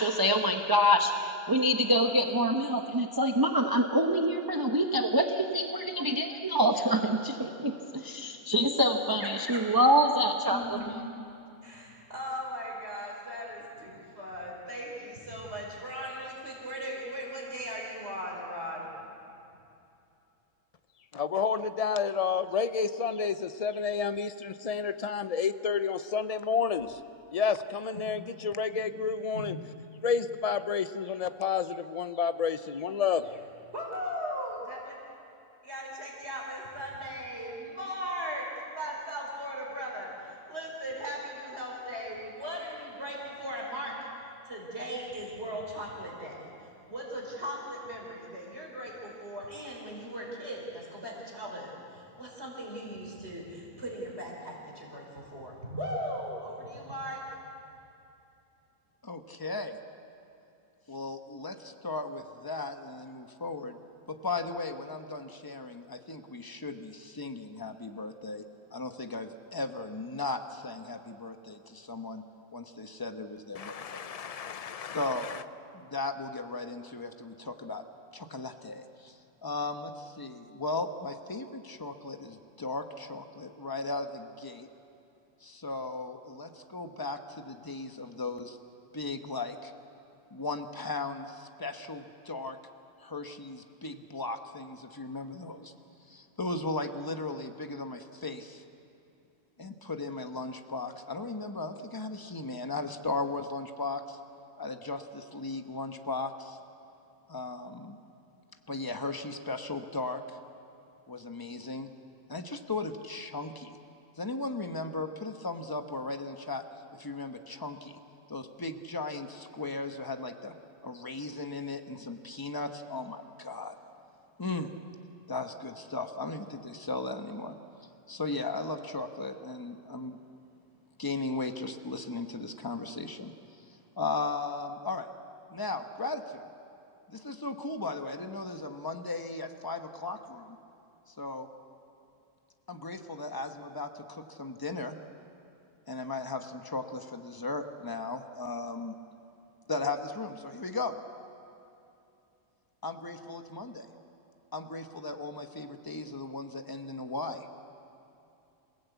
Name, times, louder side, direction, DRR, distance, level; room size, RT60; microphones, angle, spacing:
voice 1, 0.0-10.6, equal, 20° right, 4 dB, 0.8 m, -26 dB
voice 2, 9.2-9.6 10.5-10.9 11.6-18.9 28.7-28.8 29.3-29.4 33.7-35.0 35.6-43.9 44.5-46.4 46.9-57.2, equal, 45° right, -2 dB, 5.3 m, -38 dB
voice 3, 21.1-26.9 27.3-29.6 30.0-33.2 73.6-75.0, left 6 dB, 45° left, 12 dB, 0.4 m, -30 dB
voice 4, 59.1-59.8 60.9-63.8 64.1-68.4 68.7-72.2 72.5-74.0 74.9-75.3 75.7-77.8 78.1-84.7 85.4-88.6 88.9-89.7 90.3-92.6 93.0-95.7 96.1-98.6 99.6-104.2 104.6-106.6 107.3-108.0 108.7-110.4 111.1-111.9 112.3-113.8 114.2-116.6 117.0-118.0 118.3-120.5 120.8-123.8 124.4-124.7 125.3-127.6 128.1-130.2 131.0-133.3 133.6-135.1 135.5-136.4 137.1-140.6 141.1-141.5 142.7-145.0 145.9-149.0 149.7-150.9 152.8-153.9 154.5-157.5, left 3 dB, 15° left, 7 dB, 0.9 m, -36 dB
27.5 x 17.5 x 8.2 m, 2.7 s
omnidirectional pair, 1.5 m